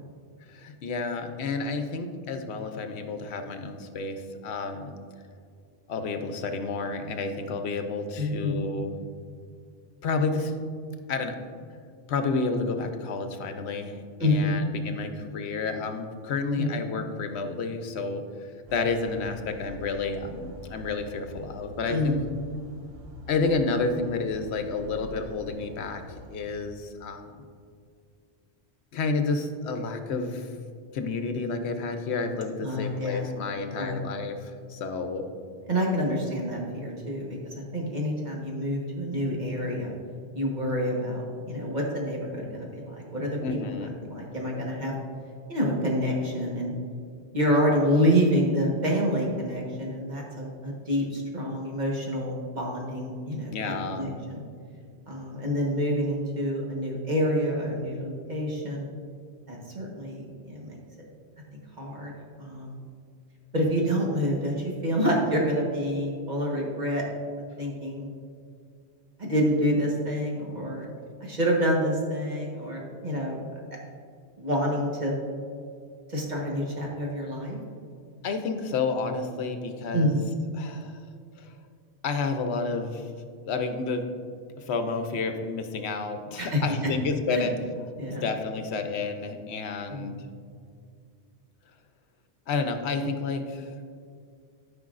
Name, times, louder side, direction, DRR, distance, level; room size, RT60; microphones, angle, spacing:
voice 1, 0.5-4.9 5.9-8.9 10.0-10.5 11.1-11.4 12.1-22.2 23.3-26.0 26.3-27.4 28.9-30.5 30.9-35.3 43.4-43.9 53.5-54.1 78.2-80.2 80.5-81.0 81.4-81.5 82.0-83.0 83.4-84.1 84.6-87.5 88.2-90.1 92.5-93.7, left 4 dB, 75° left, 7 dB, 1.0 m, -30 dB
voice 2, 8.2-8.6 14.2-14.6 16.6-16.7 21.9-22.2 32.6-33.2 33.8-34.0 35.7-39.9 40.3-43.4 44.1-44.9 45.5-46.7 47.3-54.4 55.1-58.9 59.5-60.8 61.8-62.1 62.4-62.8 63.5-68.1 69.2-70.9 71.2-73.4 74.4-75.1 76.1-77.6 79.9-80.2 86.4-86.6 87.3-87.5 88.0-88.3 89.9-90.1, equal, 40° right, -2 dB, 1.4 m, -27 dB
sound 1, 18.7-26.7, left 1 dB, 65° right, 1.1 m, -46 dB
13.5 x 5.4 x 2.5 m, 2.2 s
omnidirectional pair, 1.1 m